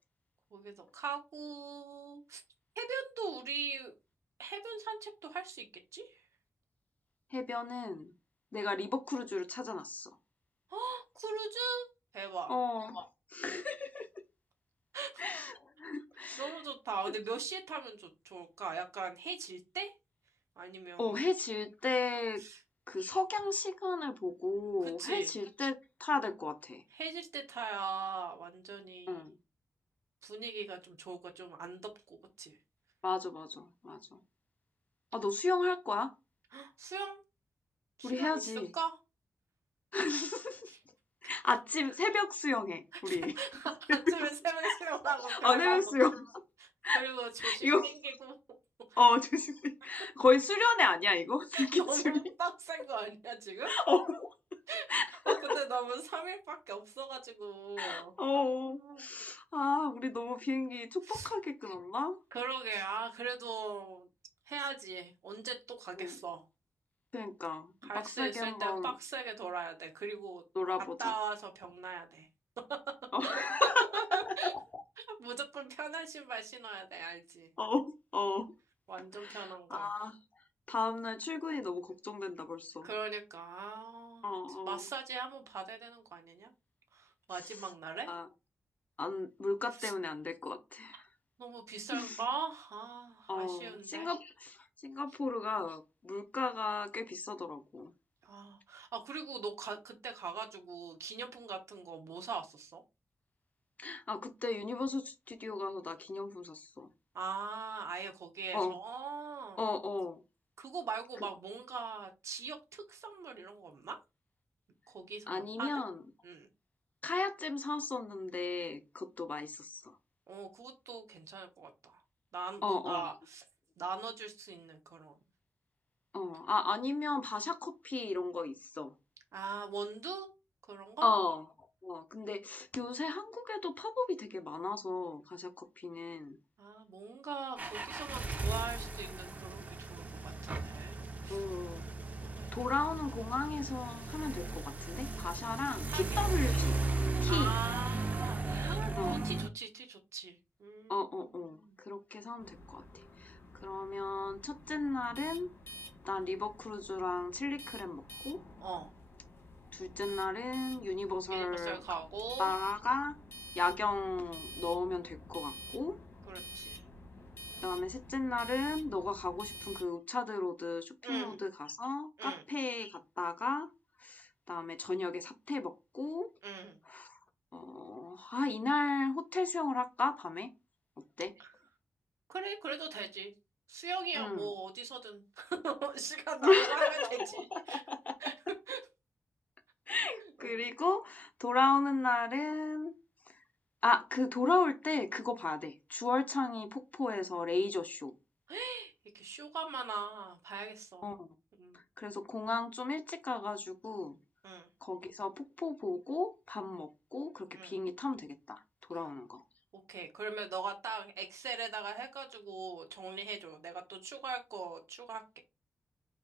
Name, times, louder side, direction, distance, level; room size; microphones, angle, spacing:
voice 1, 0.5-2.4 2.8-3.9 4.4-5.7 5.9-6.2 10.7-11.9 12.1-12.5 14.9-15.2 16.3-19.9 20.6-21.1 22.4-22.6 24.8-25.3 26.9-29.3 30.2-32.6 36.5-37.2 38.0-39.0 40.7-40.8 41.2-41.4 43.0-45.8 46.6-48.3 48.9-49.0 51.5-53.7 54.7-54.9 55.3-58.4 58.8-59.0 61.0-61.3 62.3-64.1 64.5-66.4 67.8-70.4 71.0-72.3 72.7-72.8 73.2-74.5 75.1-77.5 78.9-79.9 82.8-84.3 84.7-86.5 86.9-88.1 89.7-89.9 91.4-94.1 98.2-102.8 107.1-109.6 110.6-114.0 114.9-115.8 116.2-116.5 120.3-122.0 122.3-123.4 123.8-125.2 129.3-130.3 130.7-131.1 136.6-141.4 142.2-142.6 145.9-146.2 147.3-151.8 158.6-158.9 161.3-162.5 166.3-166.8 171.0-171.4 172.2-172.4 176.4-176.8 181.4-181.5 182.3-183.3 183.7-187.8 188.2-188.3 188.7-188.8 190.2-190.6 198.5-201.2 201.6-201.8 204.4-204.7 207.5-207.8 209.7-215.4, right 5 dB, 80° right, 1.0 m, -40 dB
voice 2, 7.3-8.1 8.5-10.1 12.5-14.2 15.2-16.6 21.0-22.4 22.9-26.8 29.1-29.4 33.0-34.2 35.1-36.1 38.0-38.7 39.9-40.7 41.2-43.3 43.9-44.3 44.6-44.8 45.1-46.2 46.8-47.0 47.4-47.9 49.0-52.1 53.6-54.3 54.9-55.6 57.8-62.2 66.0-66.2 67.1-68.9 70.5-71.1 73.1-74.8 77.6-78.5 79.1-80.2 80.7-82.9 84.2-84.8 87.3-87.7 88.1-88.3 89.0-91.0 91.9-92.3 93.3-97.9 103.8-106.9 108.5-108.8 109.6-110.2 115.3-116.0 117.0-120.0 122.6-123.1 126.1-128.9 131.0-131.4 131.8-136.4 141.3-141.9 142.5-146.8 147.2-147.5 149.0-149.2 150.9-155.5 156.0-158.4 159.7-161.8 162.4-163.2 163.6-166.0 167.6-173.7 174.0-176.3 176.9-177.1 177.5-180.5 181.2-181.3 184.1-184.5 186.4-188.3 189.9-192.9 193.8-198.1 201.0-201.3 201.7-204.2 204.8-208.6 208.9-209.4, left 3 dB, 35° left, 0.6 m, -34 dB
sound 1, 137.6-149.5, right 3 dB, 35° right, 0.5 m, -36 dB
sound 2, 152.4-169.8, equal, 55° left, 1.5 m, -50 dB
4.3 x 2.8 x 4.1 m
wide cardioid pair, 165°, 5 cm